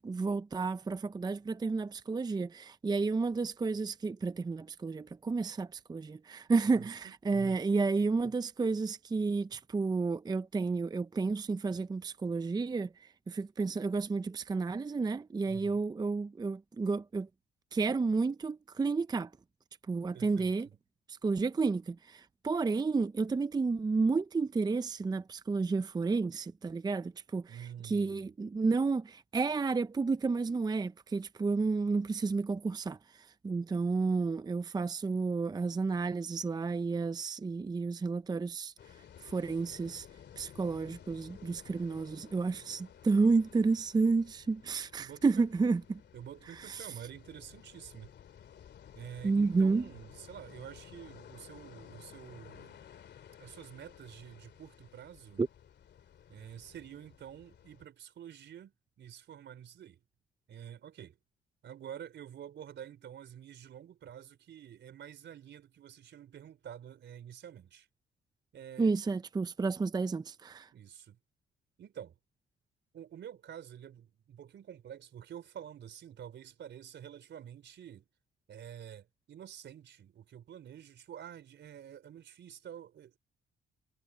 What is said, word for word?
voltar para a faculdade para terminar psicologia. E aí uma das coisas que para terminar psicologia, para começar a psicologia. É, e aí uma das coisas que, tipo, eu tenho, eu penso em fazer com psicologia, eu fico pensando, eu gosto muito de psicanálise, né? E aí eu eu, eu, go- eu quero muito clinicar, tipo, Perfeito. atender psicologia clínica. Porém, eu também tenho muito interesse na psicologia forense, tá ligado? Tipo, Hum, que não é área pública, mas não é, porque, tipo, eu não, não preciso me concursar. Então, eu faço as análises lá e, as, e, e os relatórios forenses psicológicos dos criminosos. Eu acho isso tão interessante. eu boto fé. Eu boto muita fé, é uma área interessantíssima. É, Uhum, então, sei lá, eu acho que o seu, o seu, as suas metas de, de curto prazo é, seriam então ir para psicologia e se formar nisso daí. É, ok. Agora eu vou abordar então as minhas de longo prazo, que é mais na linha do que você tinha me perguntado é, inicialmente. É, isso é, tipo, os próximos dez anos. isso. Então, o, o meu caso ele é um pouquinho complexo, porque eu falando assim, talvez pareça relativamente é, inocente o que eu planejo. Tipo, ah, de- é, é muito difícil e tal.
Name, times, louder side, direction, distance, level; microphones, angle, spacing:
voice 1, 0.0-17.3 17.7-19.3 19.9-20.7 21.1-38.7 39.2-40.1 40.4-46.0 46.6-46.9 49.2-49.8 55.4-55.5 68.8-70.7, right 4 dB, 20° right, 0.5 m, -31 dB
voice 2, 6.7-7.6 15.5-15.9 20.1-20.8 27.5-28.3 45.0-45.5 46.1-48.1 48.9-52.8 53.4-55.4 56.3-60.0 60.5-61.2 61.6-67.9 68.5-68.9 70.7-71.2 71.8-72.2 72.9-78.1 78.5-83.1, right 9 dB, 65° right, 4.3 m, -48 dB
sound 1, 38.8-57.9, left 9 dB, 60° left, 2.9 m, -55 dB
cardioid pair, 90°, 20 cm